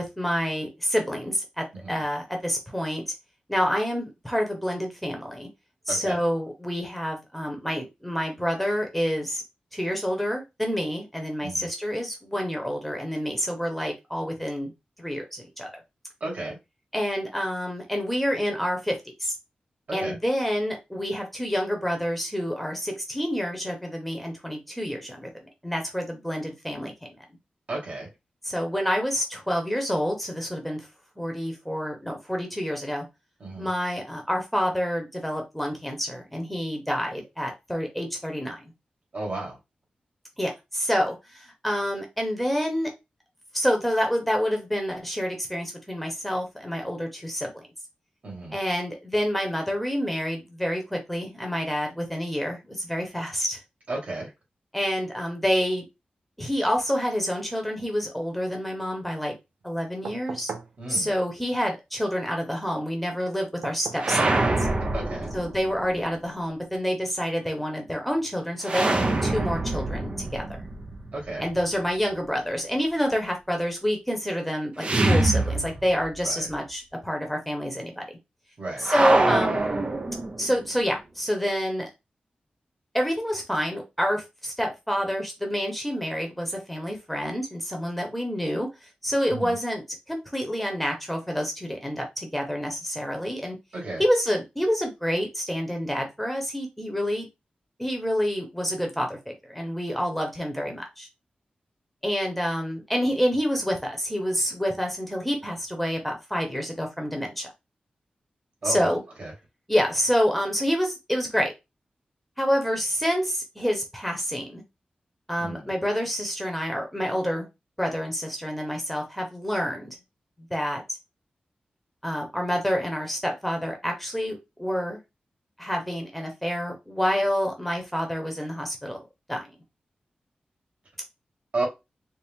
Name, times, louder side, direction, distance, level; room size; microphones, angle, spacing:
voice 1, 0.0-3.0 3.5-5.5 5.9-9.4 9.7-14.7 15.0-15.7 16.9-19.4 19.9-25.3 25.6-26.9 28.4-30.9 31.2-33.0 33.6-38.7 40.4-42.9 43.5-47.7 48.5-53.6 54.7-55.9 56.4-59.3 59.6-60.5 60.9-64.5 65.3-70.4 71.4-78.0 78.8-79.7 80.4-81.9 82.9-88.7 89.0-93.6 94.0-97.3 97.8-101.1 102.0-107.5 108.6-109.0 109.7-111.5 112.4-114.6 115.3-117.5 117.8-120.0 120.5-121.0 122.0-125.0 125.6-129.0 129.3-129.5, equal, 5° left, 1.1 m, -28 dB
voice 2, 5.9-6.2 11.4-11.7 16.2-16.6 19.9-20.2 27.7-28.1 33.4-33.7 39.1-39.6 48.2-48.5 53.9-54.3 60.8-61.1 64.9-65.3 71.1-71.4 76.2-76.5 78.6-78.9 89.3-89.6 93.7-94.0 108.6-109.3 115.4-115.7 131.5-131.7, right 2 dB, 60° right, 2.2 m, -33 dB
sound 1, 60.0-60.8 63.6-64.3 65.9-66.0, right 5 dB, 90° right, 0.5 m, -37 dB
sound 2, 64.0-66.0 68.6-71.6 74.8-76.2 76.5-76.6 78.8-80.6, right 2 dB, 40° right, 0.7 m, -25 dB
4.4 x 2.0 x 3.6 m
wide cardioid pair, 80°, 3 cm